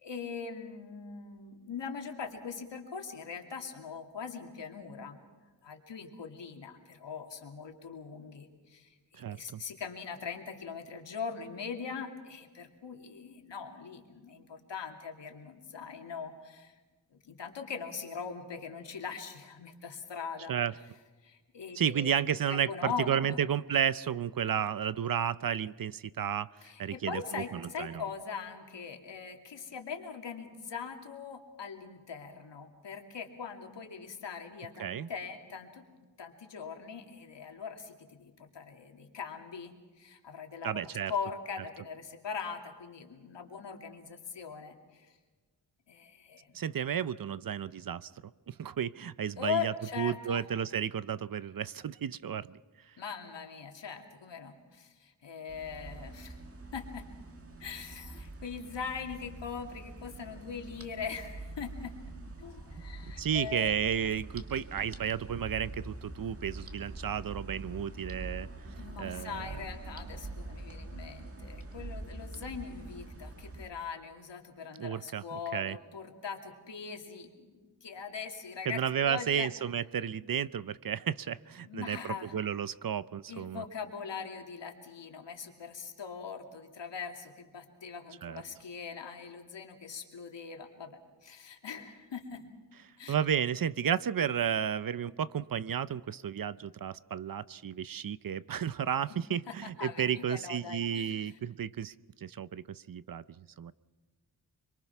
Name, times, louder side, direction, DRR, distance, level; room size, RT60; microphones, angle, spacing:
voice 1, 0.0-5.2 5.6-16.7 17.1-20.5 21.2-22.1 22.5-23.4 26.6-35.8 36.2-45.2 45.9-46.6 49.4-50.4 53.0-56.4 56.7-57.1 57.6-61.9 62.4-63.8 68.8-79.5 81.6-82.3 83.3-92.5 93.0-93.1 99.1-101.4, left 6 dB, 85° left, 4 dB, 2.7 m, -41 dB
voice 2, 9.2-9.6 20.5-20.7 21.7-26.5 26.8-28.0 34.8-35.1 40.6-41.1 46.5-48.1 48.5-52.6 63.2-68.5 69.0-69.6 74.8-75.8 78.7-83.6 88.2-88.4 93.1-101.9 102.2-103.7, right 8 dB, 55° right, 17 dB, 0.6 m, -32 dB
sound 1, 55.5-73.7, right 2 dB, 30° right, 1.9 m, -45 dB
25.5 x 24.0 x 5.9 m, 1.4 s
wide cardioid pair, 155°, 42 cm